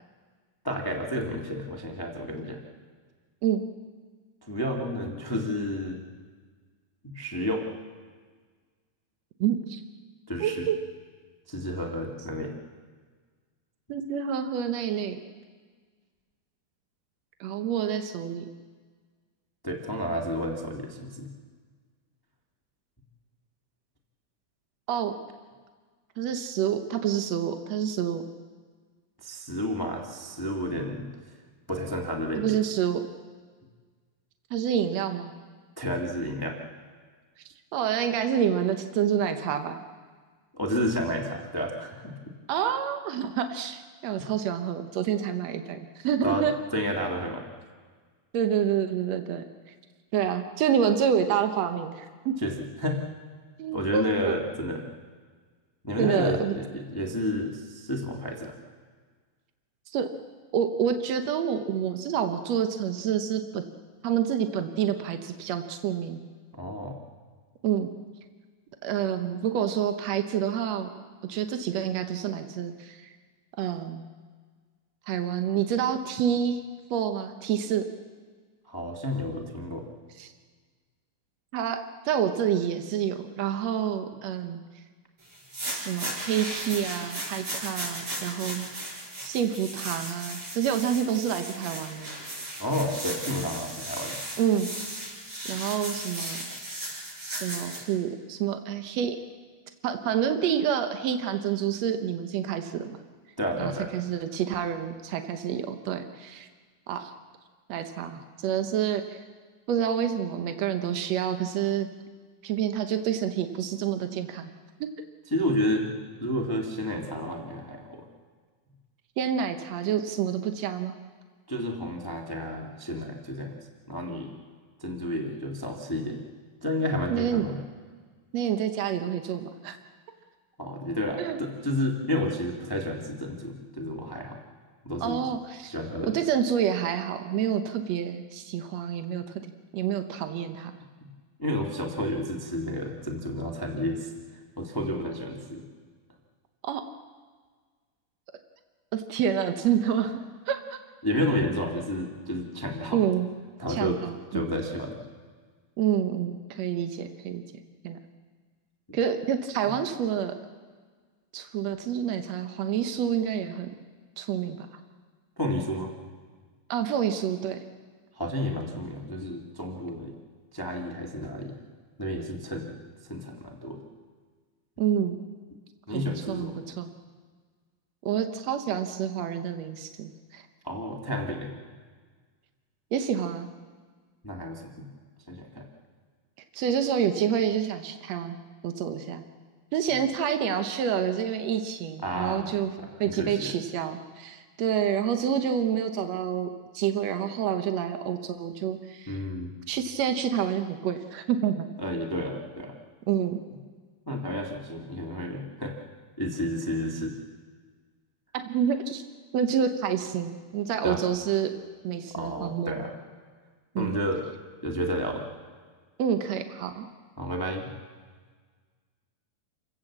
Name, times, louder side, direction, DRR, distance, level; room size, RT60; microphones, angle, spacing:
voice 1, 0.6-2.6 4.4-6.0 7.0-7.7 10.3-10.7 11.5-12.5 19.6-21.3 29.2-31.1 31.7-32.6 35.8-36.6 40.5-42.2 46.2-47.5 52.4-53.1 53.7-54.9 55.8-58.5 66.5-67.0 78.7-79.9 92.6-94.2 103.4-103.9 115.3-118.1 121.5-123.5 123.9-124.3 124.8-126.2 126.6-127.6 130.6-134.4 134.8-135.2 135.6-136.2 141.0-141.1 141.4-144.1 144.6-145.7 151.0-153.0 153.6-154.0 154.3-155.0 158.9-159.0 165.4-165.9 168.1-170.1 170.5-171.6 172.0-172.8 173.0-173.8 175.9-176.6 180.6-181.5 184.2-184.9 185.3-185.7 192.0-192.5 192.8-193.5 199.1-199.5 201.8-202.8 204.1-205.7 206.2-207.2 210.8-211.0 212.1-212.9 213.7-214.2 214.6-215.3 217.2-217.7, equal, 35° left, 1 dB, 0.3 m, -31 dB
voice 2, 9.4-9.8 10.4-10.8 13.9-15.2 17.4-18.5 24.9-25.2 26.2-28.2 32.4-33.0 34.5-35.3 37.7-39.8 42.5-46.5 48.3-49.4 50.1-52.3 53.6-54.3 56.0-56.5 59.9-60.1 60.5-63.6 64.0-66.3 67.6-67.9 68.8-70.9 71.3-73.1 73.6-74.0 75.1-76.6 76.9-77.9 80.2-80.3 81.5-84.6 85.7-88.7 89.2-92.1 94.4-94.7 95.5-96.4 97.3-99.2 99.8-103.0 103.6-106.5 106.9-107.1 107.7-109.2 109.7-111.9 112.4-114.5 119.2-120.9 127.1-127.5 128.3-129.8 131.2-131.4 135.0-135.7 136.0-139.2 139.7-140.8 146.6-146.8 148.9-150.2 150.5-150.8 152.9-153.3 153.7-154.4 155.8-157.4 157.8-158.0 158.9-160.3 161.3-163.7 164.2-164.7 166.7-167.6 174.8-175.2 175.9-176.9 178.0-180.4 182.9-183.5 186.5-188.4 188.6-189.2 189.7-192.7 193.0-199.2 199.7-201.7 203.1-203.4 208.3-209.0 209.3-211.5 211.8-212.8 213.7-214.0 216.0-216.9, right 9 dB, 75° right, 7 dB, 1.6 m, -28 dB
sound 1, 85.3-97.8, right 1 dB, 35° right, 6.7 m, -36 dB
28.5 x 16.5 x 7.3 m, 1.5 s
omnidirectional pair, 4.4 m